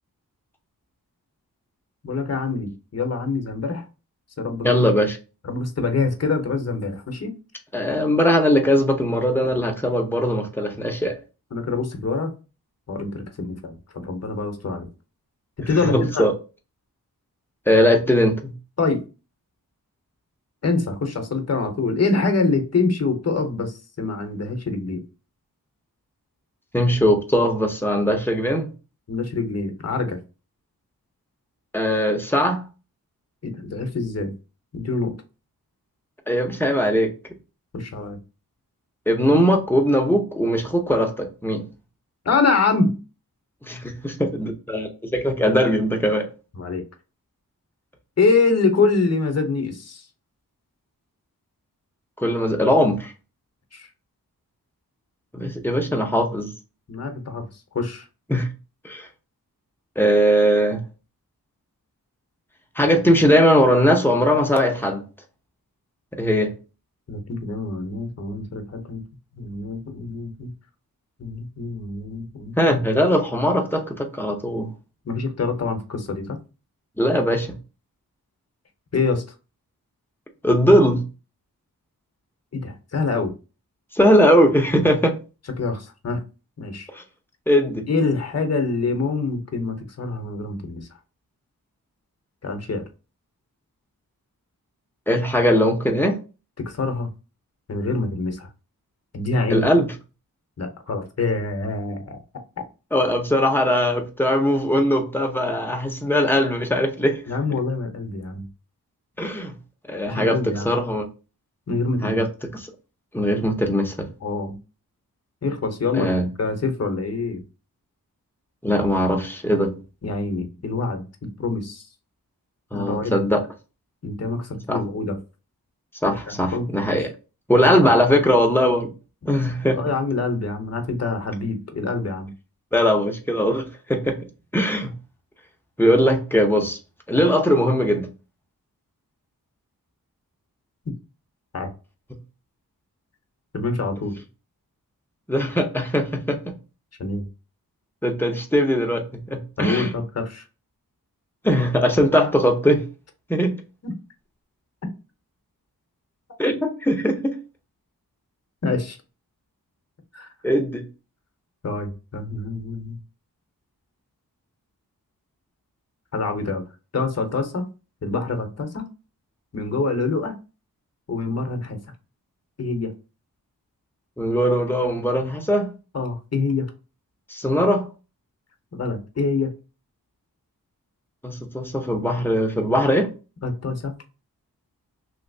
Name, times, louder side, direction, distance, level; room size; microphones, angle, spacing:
voice 1, 2.0-3.9 4.4-4.8 5.4-7.3 11.5-12.3 12.9-14.9 15.7-16.3 18.8-19.0 20.6-25.0 29.1-30.2 33.4-34.3 34.7-35.1 37.7-38.2 42.2-43.0 46.5-46.8 48.2-50.0 53.7-53.9 56.9-57.4 57.7-58.0 67.1-69.0 69.4-70.5 71.2-72.7 75.0-76.4 78.9-79.2 82.5-83.3 85.6-86.2 86.6-86.9 87.9-90.9 92.4-92.8 96.6-97.1 97.7-98.5 99.1-99.7 100.6-102.2 107.3-108.5 110.1-110.7 111.7-112.2 114.2-114.6 115.4-116.1 116.4-117.4 120.0-121.9 122.7-123.2 124.0-125.2 126.1-127.1 127.6-128.0 129.2-129.3 129.7-132.3 141.5-141.7 143.5-144.2 147.0-147.2 149.6-150.4 153.8-153.9 158.6-159.0 160.1-160.3 161.6-163.0 166.1-166.6 166.9-167.6 168.0-168.9 169.5-170.3 171.1-171.8 172.6-172.9 175.9-176.7 178.7-179.5 183.4-183.9, left 4 dB, 45° left, 0.8 m, -25 dB
voice 2, 4.6-5.2 7.7-11.2 15.9-16.3 17.7-18.5 26.7-28.7 31.7-32.6 36.3-37.1 39.1-41.6 43.7-46.3 52.2-53.1 55.3-56.5 58.3-58.5 58.8-59.1 60.0-60.8 62.8-65.0 66.1-66.5 72.6-74.7 77.0-77.5 80.4-81.0 83.9-85.2 86.9-87.0 87.5-87.8 95.1-96.2 99.5-99.9 102.9-107.2 109.2-109.5 109.9-111.1 112.0-112.3 113.1-114.1 115.9-116.3 118.6-119.7 122.7-123.4 124.7-124.8 126.0-127.1 127.5-128.9 129.3-129.8 132.7-134.2 134.5-134.9 135.8-136.8 137.1-138.1 145.3-146.5 148.0-149.0 149.3-149.9 151.4-152.8 153.3-153.5 156.4-157.4 160.4-160.8 174.2-175.7 177.3-177.9 181.2-183.1, equal, 5° left, 0.7 m, -20 dB
3.1 x 2.8 x 2.6 m
wide cardioid pair, 110°, 36 cm